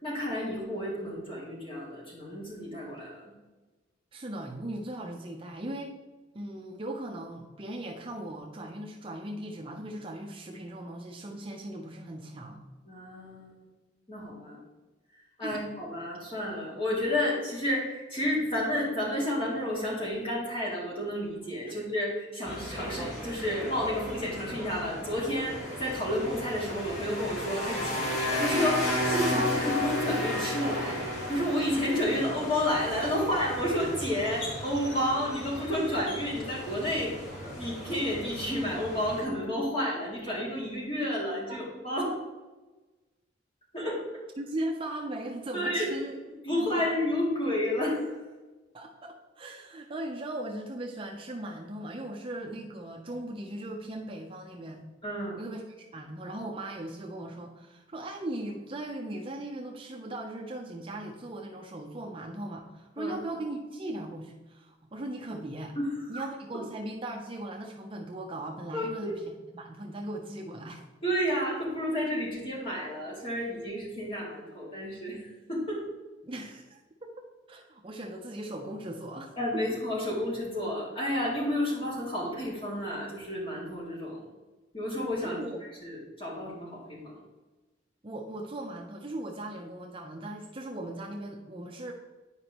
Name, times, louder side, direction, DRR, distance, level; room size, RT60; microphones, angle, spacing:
voice 1, 0.0-3.2 12.9-13.6 14.1-14.6 15.4-31.0 31.3-37.2 37.6-42.1 43.7-44.1 45.5-45.9 46.3-48.2 55.0-55.4 63.0-63.1 65.8-66.3 68.7-69.2 71.0-75.2 75.5-75.8 79.4-84.2 84.7-85.4 85.8-87.2, left 1 dB, 30° left, -5 dB, 2.4 m, -31 dB
voice 2, 4.1-5.9 6.3-12.6 15.4-15.6 21.7-21.8 22.9-23.0 41.5-41.6 42.1-42.2 44.4-46.2 46.5-46.9 48.7-54.8 55.4-65.8 66.1-70.8 76.2-77.1 77.5-79.6 85.2-85.6 88.0-91.9, right 1 dB, 30° right, 1 dB, 0.6 m, -38 dB
sound 1, 22.5-39.2, left 1 dB, 75° left, 2.4 m, -34 dB
9.6 x 5.1 x 2.9 m, 1.2 s
head